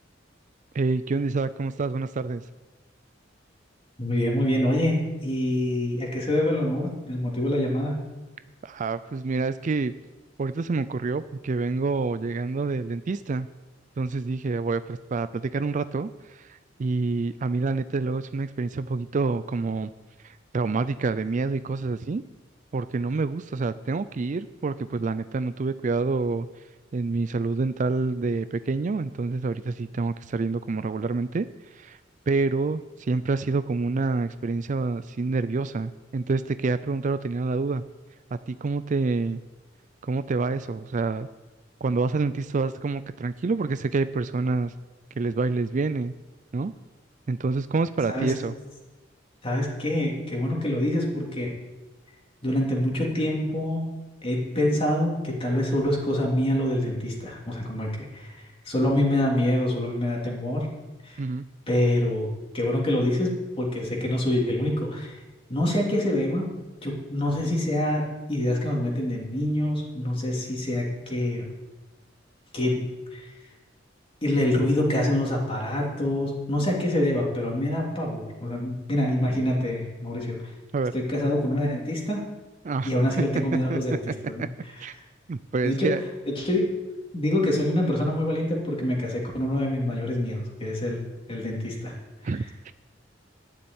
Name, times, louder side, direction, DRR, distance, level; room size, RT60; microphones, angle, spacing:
voice 1, 0.7-2.4 8.6-9.9 10.4-13.5 14.0-19.9 20.2-22.2 22.7-26.5 26.9-32.0 32.3-37.8 38.5-39.4 40.0-41.3 41.8-44.7 45.2-46.1 46.5-46.7 47.3-48.5 61.2-61.5 80.7-80.9 82.6-82.9 83.7-83.8 84.8-84.9 85.3-86.0 92.2-92.7, right 3 dB, 40° right, 13 dB, 0.4 m, -27 dB
voice 2, 4.0-8.0 48.1-48.3 49.4-51.5 52.4-53.8 54.2-60.7 61.0-61.2 61.7-65.1 65.5-66.5 66.8-71.5 72.5-72.8 73.1-73.3 74.2-80.4 80.9-82.2 82.8-84.5 85.6-86.0 86.3-86.7 87.1-91.0 91.3-92.0, left 1 dB, 30° left, -2 dB, 3.1 m, -26 dB
12.0 x 7.0 x 9.5 m, 1.1 s
head